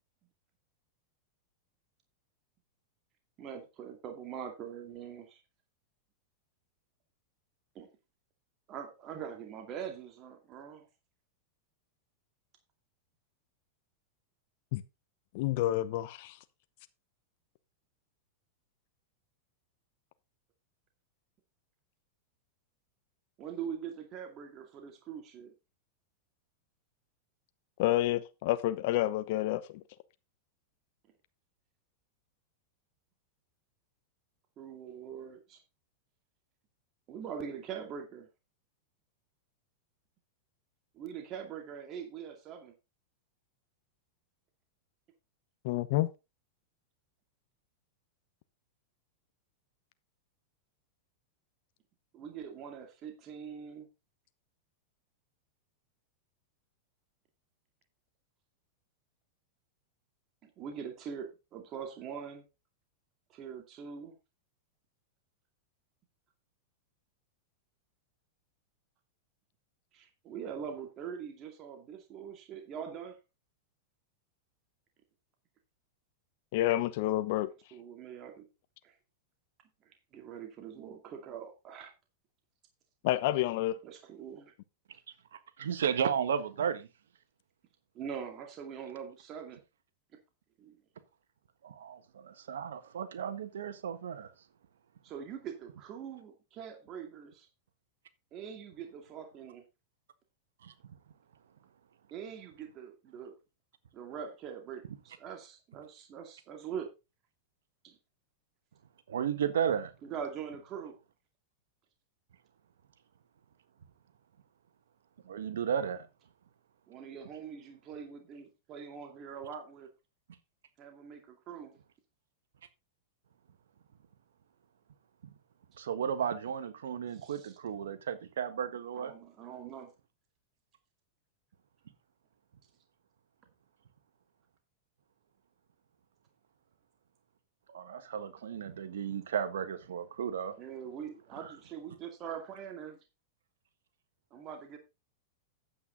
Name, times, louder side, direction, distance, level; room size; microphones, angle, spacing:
voice 1, 3.4-5.4 7.8-7.9 8.7-10.9 23.4-25.5 34.6-35.6 37.1-38.3 40.9-42.7 52.1-53.9 60.4-62.4 63.3-64.1 69.9-73.2 77.7-78.5 78.8-79.0 80.1-81.9 83.8-84.5 87.9-89.6 90.6-90.8 95.0-97.5 98.3-99.6 102.1-103.4 103.9-106.9 107.8-108.0 110.0-111.0 116.9-119.9 120.8-121.7 127.2-127.5 128.9-129.9 140.6-143.0 144.3-144.8, right 7 dB, 35° right, 2.2 m, -43 dB
voice 2, 15.3-16.4 27.8-29.8 45.6-46.1 76.5-77.5 83.0-83.8, left 15 dB, 60° left, 0.8 m, -29 dB
voice 3, 85.3-86.9 91.6-94.3 100.6-100.7 109.1-109.9 115.2-116.1 125.8-129.1 137.7-140.6 141.4-141.5, right 8 dB, 85° right, 1.5 m, -34 dB
9.5 x 8.3 x 3.9 m
hypercardioid pair, 125°, 0 cm